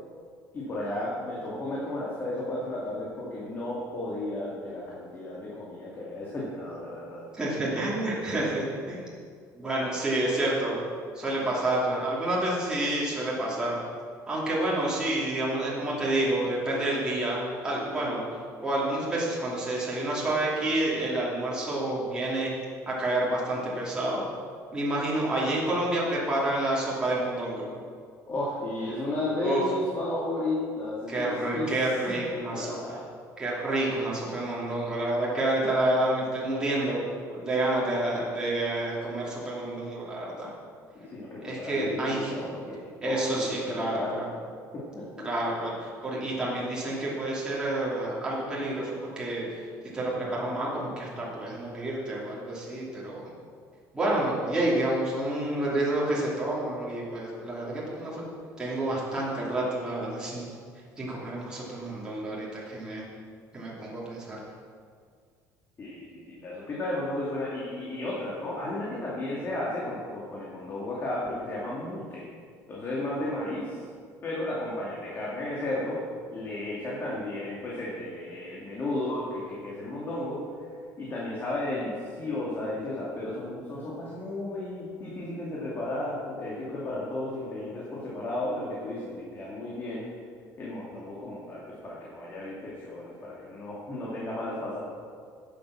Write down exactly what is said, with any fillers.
Y por allá me tocó comer como a las tres o cuatro de la tarde porque no podía de la cantidad de comida que había desayunado, la verdad. Bueno, sí, es cierto, suele pasar, algunas veces sí suele pasar, aunque bueno, sí, digamos, es como te digo, depende del día, Al- bueno, o algunas veces cuando se desayuna suave aquí, el almuerzo viene a caer bastante pesado. Me imagino, allí en Colombia preparan la sopa de mondongo. Oh, y es una de Uf, sus favoritas, qué, ri- qué rico una sopa, exquisita. qué rico una sopa de mondongo, la verdad que ahorita la verdad me estoy muriendo de ganas de, de comer sopa de mondongo, la verdad. Sí, sino que Es picarle que hay, mucho porque, eso oh, sí, qué claro, claro. rica. Claro, claro. Por- y también dicen que puede ser eh, algo peligroso porque si te lo preparan mal, como que hasta puedes morirte o algo así, pero bueno, y ahí, digamos, son los riesgos que se toman y pues la verdad que pues, no fue- tengo bastante rato, la verdad, sin, sin comer un sopa de mondongo ahorita que me, que me pongo a pensar. Sí, sí, sí, la sopita de mondongo es buena. Y, y, y otra, ¿no? Hay una que también se hace con, con, con el mondongo acá, pero que se llama mute. Entonces es más de maíz, pero la acompañan de carne de cerdo, le echan también pues el, el- el menudo, que, que, que es el mondongo, y también sabe deliciosa, deliciosa, pero son, son sopas muy difíciles de preparar, porque hay que preparar todos los ingredientes por separado, lo que tú dices, limpiar muy bien el mondongo como tal, pues para que no haya infecciones, para que uno no tenga malas pasadas.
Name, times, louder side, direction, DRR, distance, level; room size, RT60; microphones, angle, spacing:
voice 1, 0.5-7.2 28.3-31.7 32.0-32.2 32.5-33.0 40.9-44.2 44.7-45.3 65.8-72.3 72.7-73.8 74.2-76.0 76.3-80.4 81.0-90.1 90.6-94.8, left 1 dB, 30° left, -6 dB, 2.5 m, -33 dB
voice 2, 7.4-9.0 9.6-10.8 11.1-13.8 14.3-18.2 18.6-22.5 22.9-24.2 24.7-27.7 29.4-29.6 31.1-33.0 33.4-37.0 37.3-40.5 41.4-42.3 43.0-44.3 45.2-49.5 49.9-53.3 53.9-58.2 58.6-60.5 61.0-63.0 63.5-64.4, right 1 dB, 10° right, -7 dB, 2.8 m, -29 dB
11.0 x 7.8 x 6.3 m, 2.1 s
cardioid pair, 140°, 7 cm